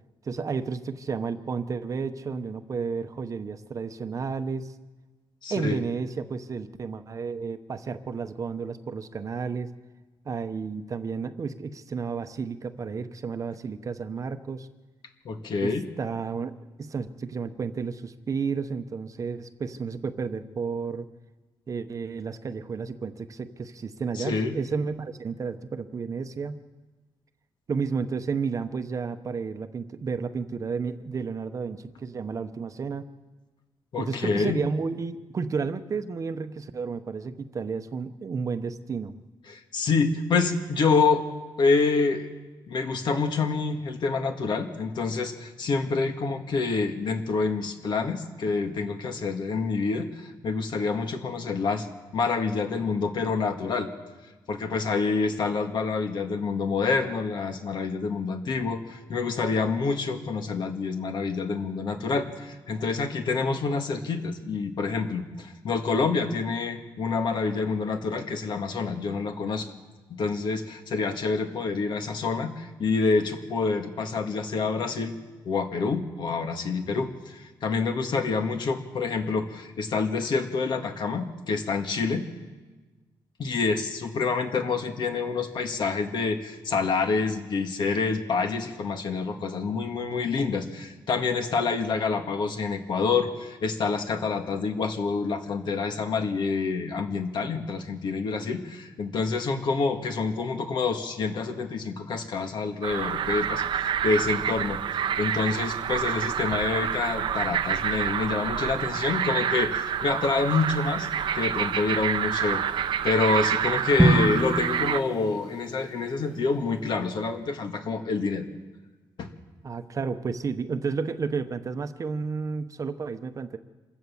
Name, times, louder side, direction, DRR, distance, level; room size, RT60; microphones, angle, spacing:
voice 1, 0.2-4.7 5.5-9.7 10.2-14.7 15.6-16.5 16.8-21.1 21.7-26.6 27.7-33.1 34.0-39.1 119.6-123.6, right 5 dB, 40° right, 10 dB, 0.9 m, -32 dB
voice 2, 5.4-5.8 15.3-15.8 24.1-24.6 33.9-34.6 39.5-41.2 41.6-42.3 42.7-51.9 52.1-53.9 54.5-69.7 70.1-75.1 75.5-82.3 83.4-104.8 105.2-111.1 111.3-118.5 119.2-119.3, left 4 dB, 60° left, 5 dB, 2.0 m, -27 dB
sound 1, 102.8-115.0, right 9 dB, 65° right, 0.8 m, -28 dB
Drum, 114.0-116.0, right 1 dB, 5° right, 2.1 m, -25 dB
26.0 x 16.0 x 7.2 m, 1.3 s
cardioid pair, 135°, 9 cm